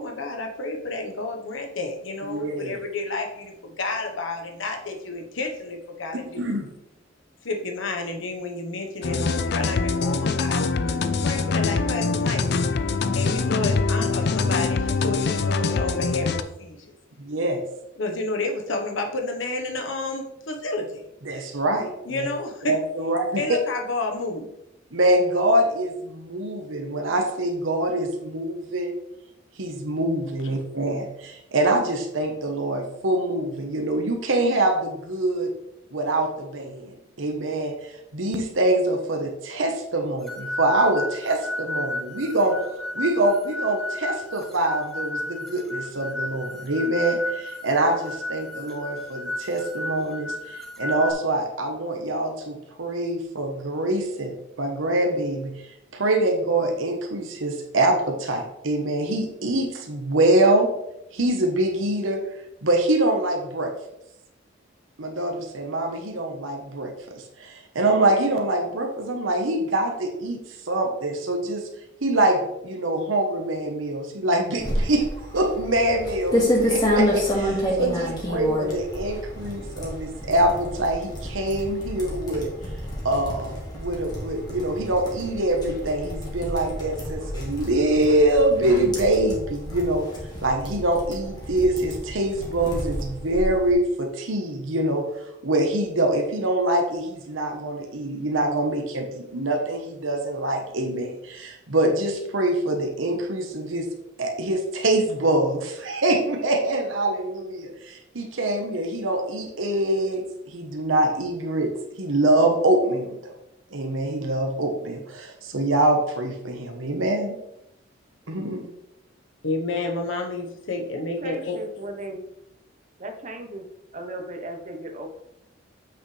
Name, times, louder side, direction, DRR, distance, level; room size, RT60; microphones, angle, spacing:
voice 1, 0.0-6.4 7.4-12.4 13.1-16.8 18.0-21.0 22.1-22.7 23.4-24.5 119.4-121.6, left 3 dB, 75° left, 3 dB, 1.1 m, -30 dB
voice 2, 2.2-2.8 6.4-6.7 17.2-17.6 21.2-22.3 22.7-23.6 24.9-29.0 29.6-35.5 35.9-42.6 42.9-60.7 61.1-62.2 62.6-63.7 65.0-71.7 72.0-82.5 83.0-90.1 90.4-103.9 104.2-111.7 112.0-113.3 113.7-117.3 118.3-118.7, right 1 dB, 85° right, 3 dB, 1.1 m, -24 dB
sound 1, 9.0-16.4, left 4 dB, 55° left, 0.5 m, -24 dB
sound 2, 40.3-51.1, left 1 dB, ahead, 0.8 m, -33 dB
sound 3, 74.6-93.7, equal, 20° left, 2.0 m, -29 dB
voice 3, 121.2-122.2 123.0-123.6 123.9-125.1, right 1 dB, 40° right, 5 dB, 1.0 m, -36 dB
7.9 x 6.4 x 3.3 m, 0.84 s
head